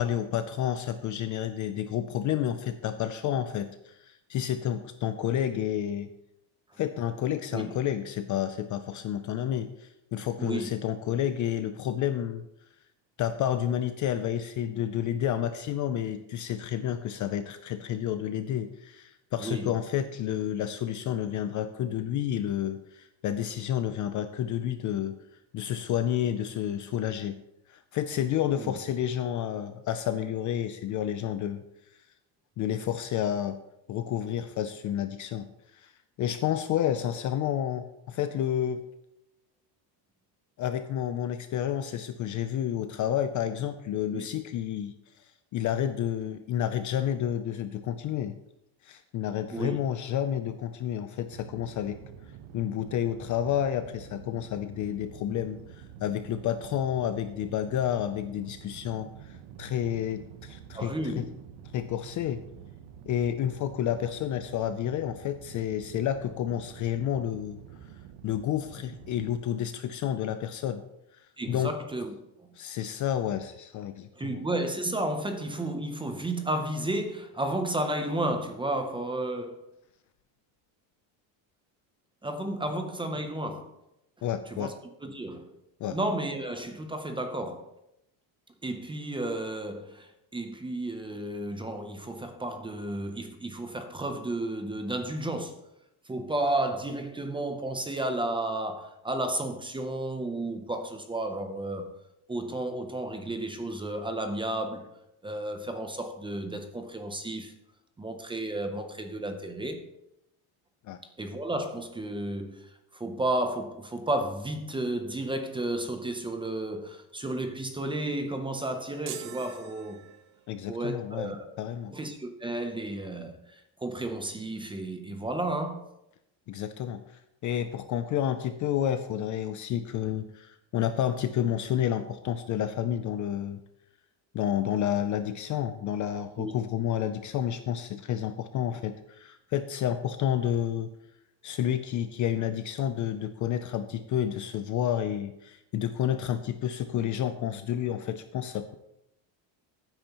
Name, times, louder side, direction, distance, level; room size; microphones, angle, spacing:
voice 1, 0.0-6.1 6.8-12.4 13.2-25.2 25.5-27.4 27.7-31.6 32.6-33.6 33.9-35.5 35.7-35.9 36.2-38.8 40.6-44.9 45.5-48.4 48.8-52.0 52.5-61.3 61.7-62.4 63.1-67.6 68.2-70.8 71.1-71.7 72.6-74.4 84.2-84.7 85.8-86.0 110.9-111.0 120.5-121.9 126.5-127.0 127.4-133.6 134.3-140.9 141.4-148.8, left 10 dB, 40° left, 0.4 m, -30 dB
voice 2, 10.4-10.7 19.4-19.7 28.6-28.7 44.1-44.3 49.5-49.8 60.7-61.4 71.4-72.1 74.2-79.7 82.2-83.8 84.5-84.7 85.0-85.6 85.9-87.7 88.6-95.6 96.1-101.9 102.3-104.9 105.2-107.5 108.0-109.8 111.2-120.0 120.7-121.6 121.9-125.9 136.4-136.5, right 1 dB, 10° right, 0.5 m, -32 dB
sound 1, 51.3-69.4, right 9 dB, 60° right, 0.9 m, -48 dB
sound 2, 119.1-120.6, right 11 dB, 85° right, 1.1 m, -43 dB
15.0 x 8.9 x 2.9 m
cardioid pair, 170°, 50 cm